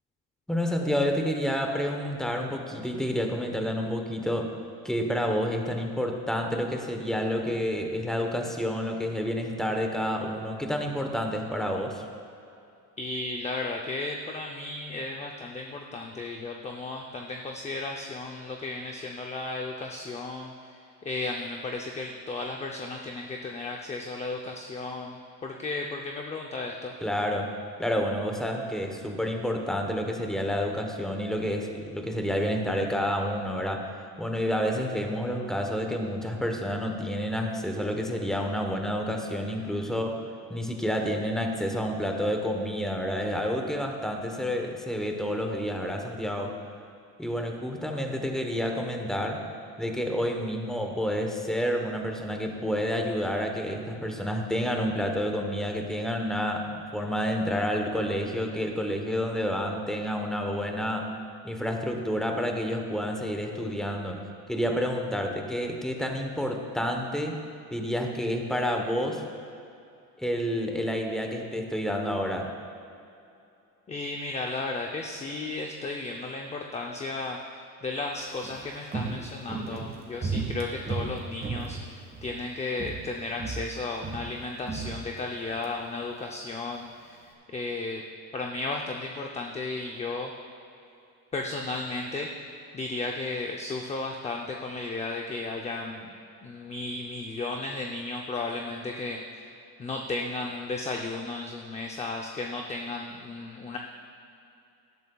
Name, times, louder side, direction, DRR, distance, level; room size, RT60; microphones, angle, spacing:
voice 1, 0.5-4.6 4.8-12.0 27.0-40.2 40.5-46.6 47.2-49.4 49.8-61.1 61.4-67.4 67.7-69.2 70.2-72.5, equal, ahead, 2 dB, 1.0 m, -29 dB
voice 2, 13.0-26.9 73.9-88.0 88.3-90.3 91.3-99.5 99.8-103.8, left 3 dB, 20° left, 1 dB, 0.6 m, -34 dB
Walk footsteps, 78.1-82.5 82.7-83.1 83.4-85.7 86.0-86.1, right 4 dB, 25° right, 1.5 m, -35 dB
17.5 x 12.5 x 2.3 m, 2.7 s
cardioid pair, 145°, 38 cm